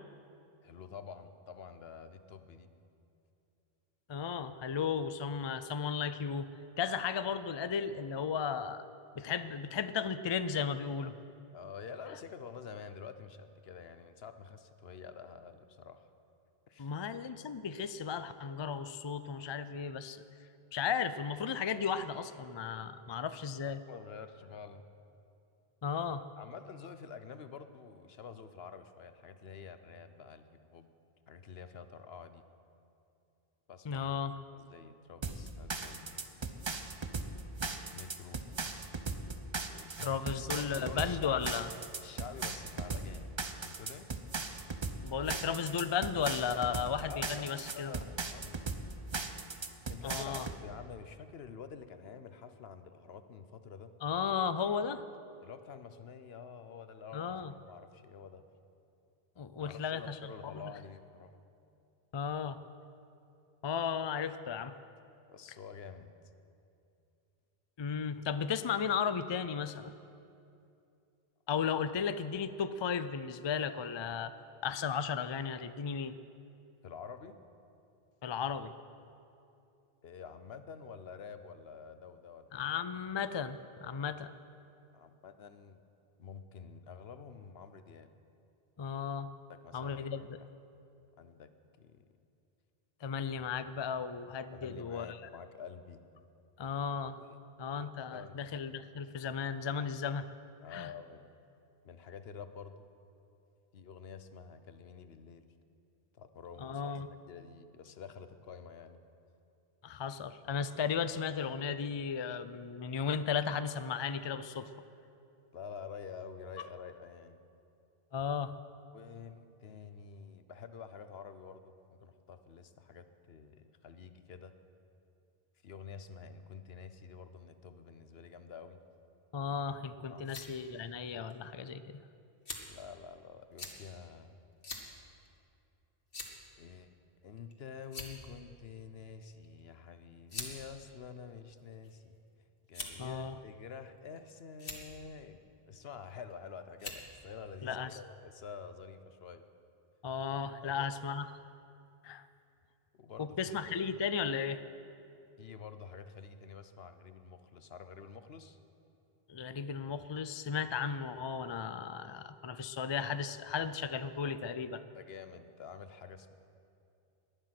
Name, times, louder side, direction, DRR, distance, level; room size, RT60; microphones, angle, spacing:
voice 1, 0.6-2.7 11.5-16.1 16.7-16.9 23.9-24.8 26.4-30.9 31.3-32.5 33.7-34.1 34.5-36.3 37.9-38.4 39.7-41.5 42.0-43.3 43.6-44.1 47.1-48.6 49.9-53.9 55.4-58.4 59.6-61.3 65.3-66.1 76.8-77.4 80.0-82.8 84.9-85.8 86.2-88.1 89.5-90.5 91.2-91.5 91.8-92.0 94.5-96.0 97.2-97.4 98.1-98.4 100.6-101.2 101.8-102.9 103.7-105.5 106.1-106.8 107.1-109.0 115.5-117.4 118.9-124.5 125.6-128.8 130.1-130.3 132.6-134.3 136.6-136.9 137.2-142.1 142.7-145.4 145.7-149.5 150.6-150.9 152.9-153.6 155.4-158.6 164.9-166.3, left 6 dB, 75° left, 10 dB, 1.0 m, -48 dB
voice 2, 4.1-6.5 6.8-8.8 9.2-11.2 16.8-20.2 20.7-23.8 25.8-26.2 33.8-34.3 40.0-41.7 45.0-47.9 50.0-50.5 54.0-55.1 57.1-57.5 59.4-60.2 60.4-60.7 62.1-62.6 63.6-64.7 67.8-69.9 71.5-74.3 74.6-76.2 78.2-78.7 82.5-84.4 88.8-89.3 89.7-90.3 93.0-95.1 96.6-97.2 97.6-100.3 100.7-100.9 106.6-107.1 109.8-114.7 118.1-118.5 129.3-132.0 143.0-143.4 147.6-147.9 150.0-151.3 152.0-152.2 153.2-154.6 159.3-164.8, left 7 dB, 40° left, 13 dB, 0.4 m, -35 dB
sound 1, 35.2-50.6, right 3 dB, 30° right, 0.7 m, -38 dB
sound 2, 129.9-130.5 131.3-131.4 132.5-132.8 133.6-133.8 134.6-134.9 135.2-135.4 136.1-136.5 137.4-137.5 137.8-138.3 139.4-139.6 140.3-140.5 141.4-141.9 142.7-143.1 143.9-144.2 144.5-144.8 146.0-146.3 146.8-147.1, left 3 dB, 60° left, 1.7 m, -43 dB
18.5 x 11.0 x 6.0 m, 2.6 s
omnidirectional pair, 1.0 m